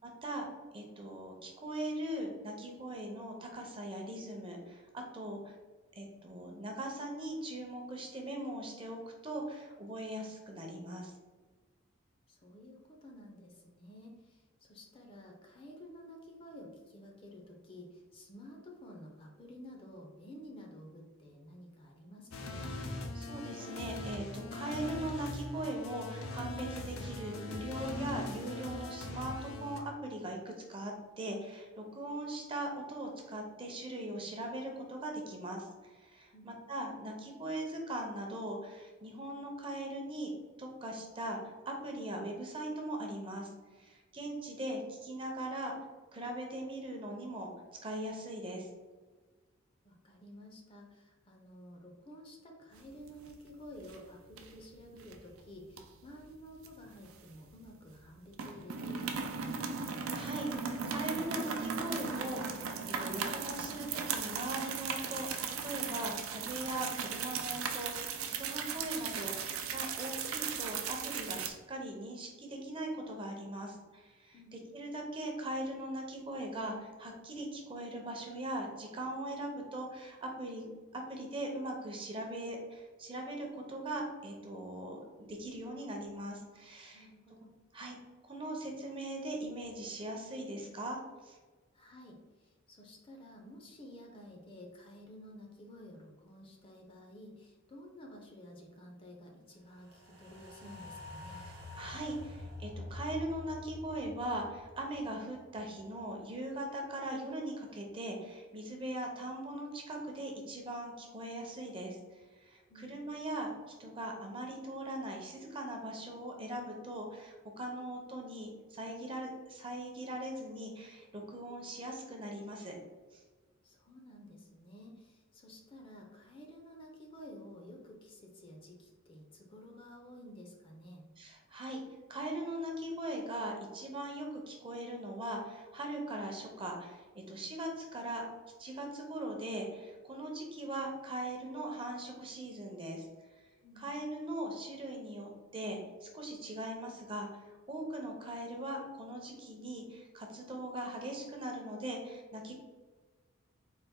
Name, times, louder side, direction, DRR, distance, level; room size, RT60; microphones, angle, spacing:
voice 1, 0.0-0.5 0.7-5.5 5.9-11.1 22.7-22.8 23.1-40.3 40.6-43.5 43.8-45.8 46.1-47.5 47.8-48.7 60.1-60.5 60.9-62.6 63.0-87.1 87.7-88.0 88.2-91.4 101.3-101.4 101.7-113.5 113.8-122.7 123.1-123.2 131.2-131.8 132.1-138.2 138.6-143.1 143.3-143.4 143.8-152.5, right 1 dB, 25° right, 1 dB, 0.6 m, -40 dB
voice 2, 12.3-22.8 36.3-36.6 49.8-59.7 74.3-74.6 86.9-87.5 91.7-101.4 112.7-113.0 123.6-131.0 143.6-143.9, equal, 25° left, 1 dB, 0.5 m, -52 dB
sound 1, 22.3-29.8, left 2 dB, 85° left, 0.5 m, -41 dB
pouring water into the bucket, 52.8-53.5 53.8-54.0 54.4-55.2 55.7-57.7 57.9-58.1 58.3-71.5, right 6 dB, 80° right, 0.5 m, -37 dB
sound 2, 99.8-106.2 106.5-106.6, left 2 dB, 50° right, 0.9 m, -47 dB
4.0 x 2.5 x 3.6 m, 1.3 s
head